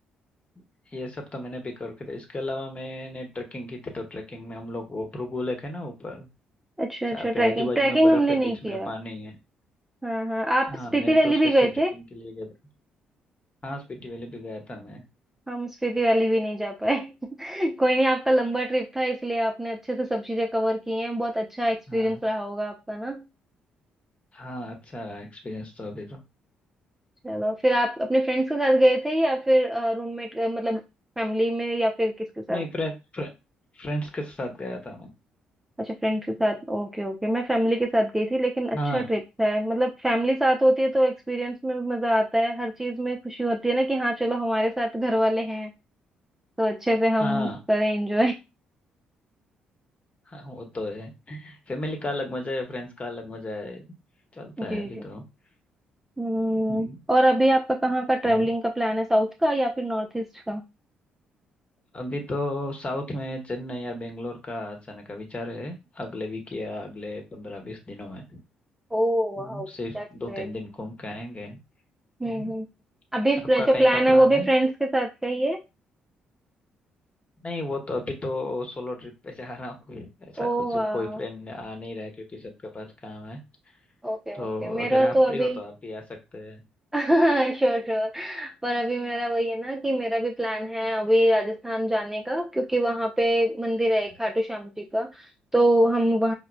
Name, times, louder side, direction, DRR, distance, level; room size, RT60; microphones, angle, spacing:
voice 1, 0.9-6.3 7.1-9.4 10.7-11.3 11.6-12.5 13.6-15.0 21.9-22.2 24.3-26.2 32.5-33.3 33.7-35.1 38.7-39.1 47.2-47.6 50.3-53.8 54.3-55.2 56.7-57.0 58.2-58.5 61.9-68.4 69.4-71.6 72.2-72.5 73.6-74.5 77.4-83.4 84.3-86.0 86.3-86.6, left 1 dB, 30° left, 4 dB, 1.1 m, -34 dB
voice 2, 6.8-8.9 10.0-11.9 15.5-17.1 17.4-23.2 27.2-30.8 31.2-32.6 35.8-45.7 46.6-48.3 54.6-55.0 56.2-60.6 68.9-69.7 69.9-70.5 72.2-72.7 73.1-75.6 80.4-81.2 84.0-85.6 86.9-96.3, right 1 dB, 10° right, 2 dB, 0.5 m, -24 dB
4.7 x 2.1 x 2.2 m, 0.25 s
hypercardioid pair, 45°, 4 cm